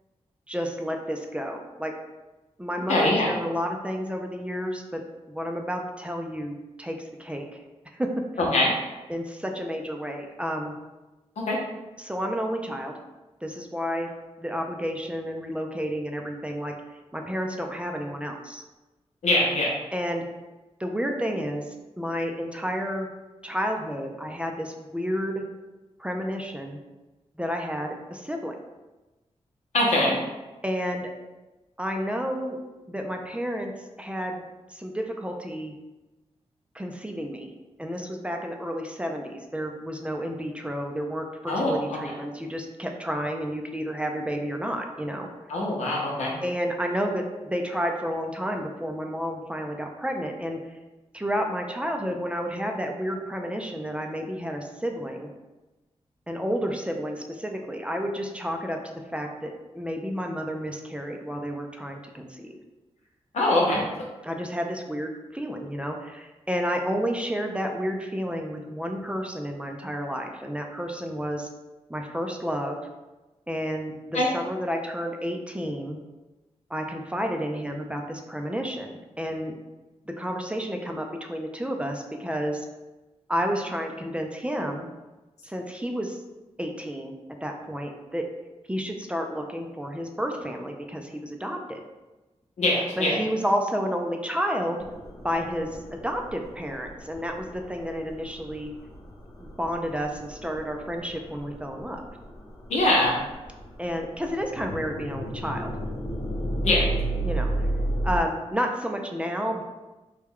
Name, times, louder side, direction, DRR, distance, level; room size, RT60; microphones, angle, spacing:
voice 1, 0.5-1.9 2.6-8.1 9.1-10.7 12.0-12.9 13.4-14.1 14.4-16.7 17.1-18.6 19.9-20.3 20.8-23.1 23.4-25.4 26.0-26.8 27.4-28.5 30.6-31.1 31.8-32.6 32.9-34.4 34.7-35.7 36.7-37.5 37.8-45.3 46.4-50.8 51.1-55.3 56.3-62.5 64.2-71.5 71.9-72.8 73.5-76.0 76.7-79.6 80.1-82.7 83.3-84.9 85.4-86.2 86.6-87.1 87.4-88.3 88.7-91.8 93.0-94.9 95.2-98.7 99.4-102.0 103.8-105.7 107.2-107.7 108.0-109.6, equal, 10° right, 2 dB, 0.4 m, -31 dB
voice 2, 2.9-3.3 8.4-8.8 11.4-11.6 19.2-19.8 29.7-30.2 41.5-41.8 42.0-42.1 45.5-46.3 63.3-63.9 74.1-74.3 92.6-93.1 102.7-103.2 106.6-106.9, left 1 dB, 85° left, -3 dB, 0.8 m, -22 dB
sound 1, 94.8-108.2, right 1 dB, 35° left, 0.9 m, -33 dB
3.1 x 2.3 x 3.6 m, 1.1 s
cardioid pair, 60°, 11 cm